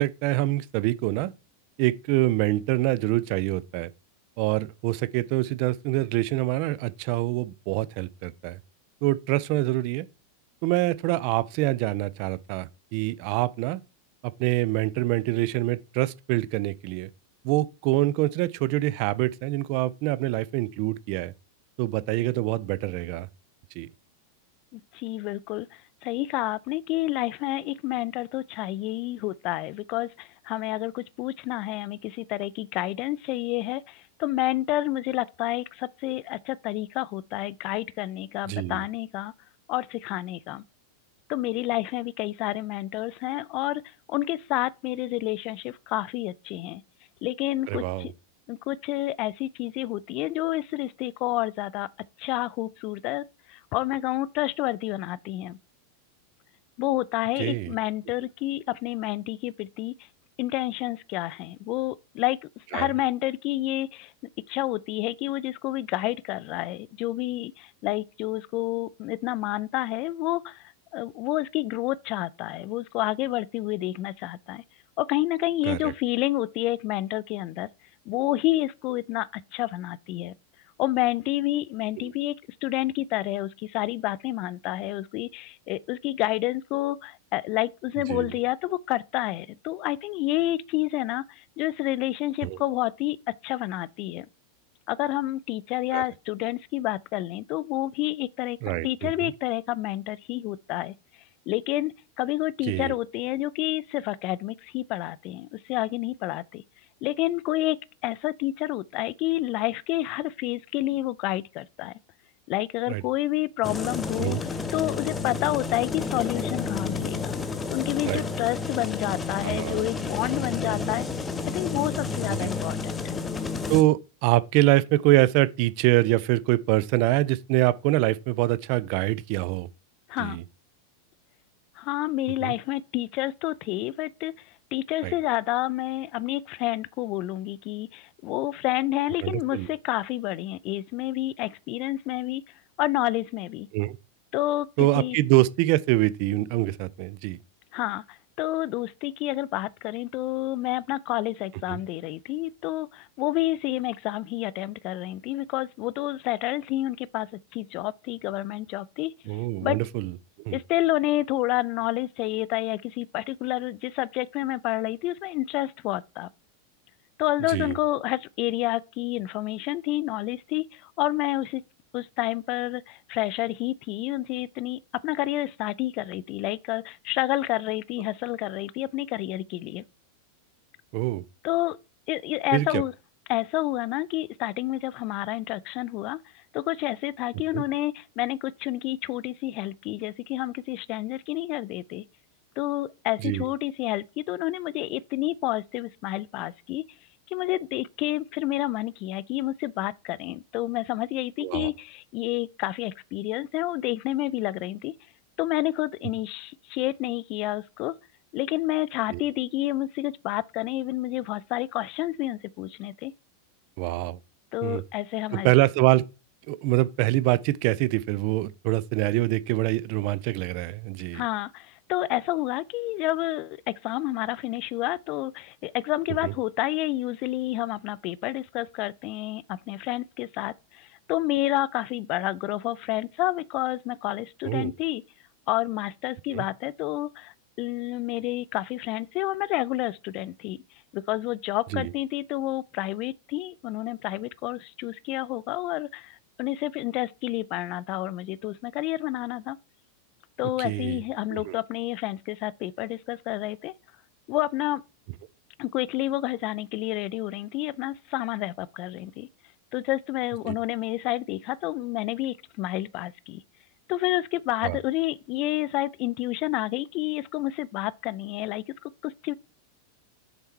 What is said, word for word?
लगता है हम सभी को ना एक मेंटर ना ज़रूर चाहिए होता है और हो सके तो उसी तरह से रिलेशन हमारा ना अच्छा हो वो बहुत हेल्प करता है। तो ट्रस्ट होना ज़रूरी है। तो मैं थोड़ा आपसे यहाँ जानना चाह रहा था कि आप ना अपने मेंटर मेंटी रिलेशन में ट्रस्ट बिल्ड करने के लिए वो कौन कौन से ना छोटी छोटी हैबिट्स हैं जिनको आपने अपने लाइफ में इंक्लूड किया है। तो बताइएगा तो बहुत बेटर रहेगा। जी। जी, बिल्कुल, सही कहा आपने कि लाइफ में एक मेंटर तो चाहिए ही होता है बिकॉज़ हमें अगर कुछ पूछना है, हमें किसी तरह की गाइडेंस चाहिए है, तो मेंटर मुझे लगता है एक सबसे अच्छा तरीका होता है गाइड करने का, जी। बताने का और सिखाने का। तो मेरी लाइफ में भी कई सारे मेंटर्स हैं और उनके साथ मेरे रिलेशनशिप काफ़ी अच्छे हैं। लेकिन अरे कुछ वाह। कुछ ऐसी चीज़ें होती हैं जो इस रिश्ते को और ज़्यादा अच्छा, खूबसूरत और मैं कहूँ ट्रस्टवर्दी बनाती हैं। वो होता है ओके। एक मेंटर की अपने मेंटी के प्रति इंटेंशंस क्या हैं। वो लाइक हर राइट। मेंटर की ये इच्छा होती है कि वो जिसको भी गाइड कर रहा है, जो भी लाइक जो उसको इतना मानता है, वो अ, वो उसकी ग्रोथ चाहता है, वो उसको आगे बढ़ते हुए देखना चाहता है। और कहीं न कहीं ये जो करेक्ट। फीलिंग होती है एक मेंटर के अंदर, वो ही इसको इतना अच्छा बनाती है। और मेंटी भी मेंटी भी एक स्टूडेंट की तरह है, उसकी सारी बातें मानता है, उसकी ए, उसकी गाइडेंस को अ, लाइक उसने बोल जी। दिया तो वो करता है। तो आई थिंक ये एक चीज़ है ना जो इस रिलेशनशिप को बहुत ही अच्छा बनाती है। अगर हम टीचर या करेक्ट। स्टूडेंट्स की बात कर लें तो वो भी एक तरह का राइट। टीचर भी एक तरह का मेंटर ही होता है। लेकिन कभी कोई टीचर ओके। होते हैं जो कि सिर्फ़ एकेडमिक्स ही पढ़ाते हैं, उससे आगे नहीं पढ़ाते। लेकिन कोई एक ऐसा टीचर होता है कि लाइफ़ के हर फ़ेज़ के लिए वो गाइड करता है। लाइक अगर राइट। कोई भी प्रॉब्लम हो तो उसे पता होता है कि सॉल्यूशन कहाँ मिलेगा। उनके बीच जो राइट। ट्रस्ट बन जाता है, जो एक बॉन्ड बन जाता है, आई थिंक वो सबसे ज़्यादा इम्पोर्टेंट है। तो आपके लाइफ में कोई ऐसा टीचर या फिर कोई पर्सन आया जिसने आपको ना लाइफ में बहुत अच्छा गाइड किया हो? हाँ। जी। हाँ, मेरी हुँ। लाइफ में टीचर्स तो थे बट टीचर से राइट। ज़्यादा मैं अपनी एक फ्रेंड को बोलूँगी कि वो फ्रेंड हैं लेकिन वंडरफुल। मुझसे काफ़ी बड़ी हैं, ऐज में भी, एक्सपीरियंस में भी और नॉलेज में भी। हुँ। तो तो किसी आपकी दोस्ती कैसे हुई थी उन उनके साथ में? जी। हाँ, तो दोस्ती की अगर बात करें तो मैं अपना कॉलेज हुँ, एग्ज़ाम हुँ। दे रही थी, तो वो भी सेम एग्ज़ाम ही अटेम्प्ट कर रही थी बिकॉज़ वो तो सेटल्ड थी, उनके पास अच्छी जॉब थी, गवर्नमेंट जॉब थी। ओह! But wonderful. हुँ। स्टिल उन्हें थोड़ा नॉलेज चाहिए था या किसी पर्टिकुलर जिस सब्जेक्ट में मैं पढ़ रही थी उसमें इंटरेस्ट बहुत था। तो ऑल्दो जी। उनको हर एरिया की इन्फॉर्मेशन थी, नॉलेज थी और मैं उसी उस टाइम पर फ्रेशर ही थी, मुझे इतनी अपना करियर स्टार्ट ही कर रही थी, लाइक स्ट्रगल कर रही थी, हसल कर रही थी अपने करियर के लिए। ओह! तो इ इ फिर ऐसा क्या? हु ऐसा हुआ ना कि स्टार्टिंग में जब हमारा इंटरेक्शन हुआ, तो कुछ ऐसे था हुँ, कि हुँ। उन्होंने मैंने कुछ उनकी छोटी-सी हेल्प की, जैसे कि हम किसी स्ट्रेंजर की नहीं कर देते। तो ऐसी जी। छोटी-सी हेल्प की, तो उन्होंने मुझे इतनी पॉज़िटिव स्माइल पास की, कि मुझे देख के फिर मेरा मन किया कि ये मुझसे बात करें। तो मैं समझ गई थी वाह! कि ये काफ़ी एक्सपीरियंस्ड हैं और देखने में भी लग रही थी। तो मैंने खुद हुँ, इनिशिएट नहीं किया उसको, लेकिन मैं जी। चाहती थी कि ये मुझसे कुछ बात करें, इवन मुझे बहुत सारे क्वेश्चंस भी उनसे पूछने थे। वॉव! तो हुँ। ऐसे तो हमारी पहला सवाल तो मतलब पहली बातचीत कैसी थी फिर? वो थोड़ा सिनेरियो देख के बड़ा ही रोमांचक लग रहा है। जी। हाँ, तो ऐसा हुआ कि जब एग्ज़ाम हमारा फिनिश हुआ तो एग्ज़ाम के हुँ, बाद हुँ। होता ही है यूजुअली हम अपना पेपर डिस्कस करते हैं अपने फ्रेंड्स के साथ। तो मेरा काफ़ी बड़ा ग्रुप ऑफ फ्रेंड्स था बिकॉज़ मैं कॉलेज ओह! स्टूडेंट थी और मास्टर्स की हुँ। बात है तो ल मेरे काफ़ी फ्रेंड्स थे और मैं रेगुलर स्टूडेंट थी। बिकॉज़ वो जॉब जी। करती थी तो वो प्राइवेट थी, उन्होंने प्राइवेट कोर्स चूज़ किया होगा और उन्हें सिर्फ़ इंटरेस्ट के लिए पढ़ना था और मुझे तो उसमें करियर बनाना था। तो ओके। ऐसे ही हम लोग हुँ, तो अपने फ्रेंड्स के साथ पेपर डिस्कस कर रहे थे। वो अपना हुँ। क्विकली वो घर जाने के लिए रेडी हो रही थी, अपना सामान रैप अप कर रही थी। तो जस्ट मैं जी। उन्होंने मेरी साइड देखा तो मैंने भी एक स्माइल पास की। तो फिर उसके बाद वाह! उन्हें ये शायद इंट्यूशन आ गई कि इसको मुझसे बात करनी है, लाइक इसको कुछ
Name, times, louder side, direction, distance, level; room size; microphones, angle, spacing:
voice 1, 0.0-1.3 1.8-3.9 4.4-8.6 9.0-10.1 10.6-13.8 14.2-17.1 17.4-21.3 21.8-23.3 23.8-23.9 38.5-38.8 47.7-48.1 57.4-57.7 62.7-62.9 75.7-75.9 82.0-82.1 88.1-88.3 92.4-92.6 95.9-96.0 98.6-99.3 102.7-102.9 112.9-113.0 114.2-114.4 118.0-118.2 119.4-119.9 122.4-122.5 123.7-129.7 130.2-130.4 132.4-132.5 135.0-135.1 139.2-139.7 143.7-144.0 144.8-147.4 151.7-151.8 159.3-160.1 160.4-160.6 167.5-167.7 180.9-181.2 182.5-182.8 187.5-187.6 193.2-193.4 201.4-201.7 209.1-209.2 213.8-214.2 214.6-214.8 215.3-216.0 216.5-221.2 226.2-226.3 234.4-234.7 236.3-236.4 241.7-241.9 250.6-251.0 251.3-251.6 260.4-260.5 264.6-264.8, right 17 dB, 45° right, 0.5 m, -25 dB
voice 2, 24.7-39.3 39.7-40.6 41.3-46.8 47.2-48.1 48.5-51.9 52.2-55.6 56.8-59.9 60.4-62.4 62.7-64.1 64.5-74.6 75.0-77.7 78.1-80.3 80.8-82.3 82.6-93.2 93.4-94.3 94.9-98.6 98.8-100.9 101.5-106.6 107.0-107.8 108.0-111.9 112.5-117.4 117.7-121.1 121.4-123.1 130.1-130.4 131.8-142.4 142.8-143.7 144.3-145.2 147.7-159.8 160.5-166.3 167.2-171.6 171.9-179.8 181.4-181.8 182.1-182.9 183.3-192.0 192.6-196.8 197.3-204.9 205.4-207.9 208.3-213.1 214.5-215.5 221.1-235.0 235.5-240.6 240.9-249.6 250.4-253.7 254.3-254.8 255.6-259.3 259.7-263.4 263.9-269.3, left 17 dB, 40° left, 0.4 m, -29 dB
sound 1, 113.6-123.8, left 4 dB, 15° left, 0.8 m, -31 dB
6.7 x 4.4 x 4.5 m
figure-of-eight pair, 90°, 0 cm